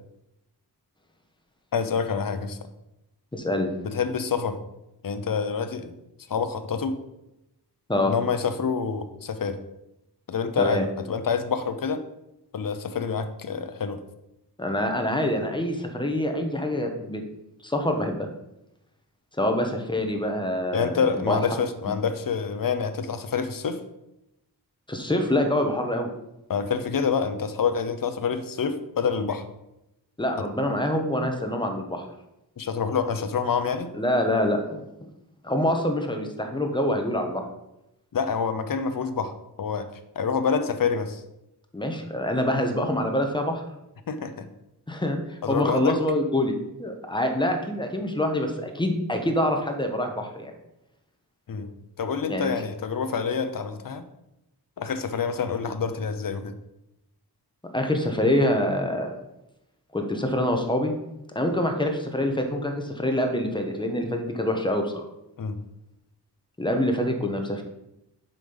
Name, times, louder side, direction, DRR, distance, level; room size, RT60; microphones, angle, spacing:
voice 1, 1.7-2.6 3.8-4.6 5.0-5.9 6.3-7.0 8.1-9.6 10.3-12.0 12.5-14.0 20.7-23.8 26.5-29.4 32.6-33.9 38.1-39.9 40.2-41.2 44.1-44.5 45.4-46.0 51.5-51.7 52.0-54.0 54.8-56.6 65.4-65.6, left 6 dB, 55° left, 10 dB, 0.8 m, -27 dB
voice 2, 3.3-3.7 7.9-8.1 10.6-10.8 14.6-17.2 17.6-18.3 19.4-21.4 24.9-26.1 30.2-32.1 33.9-34.8 35.4-37.4 41.7-43.6 44.9-50.5 52.3-52.5 57.7-59.1 59.9-60.9 61.3-65.0 66.6-67.6, left 1 dB, 10° left, 3 dB, 1.2 m, -25 dB
7.5 x 5.0 x 5.6 m, 0.88 s
wide cardioid pair, 115°, 40 cm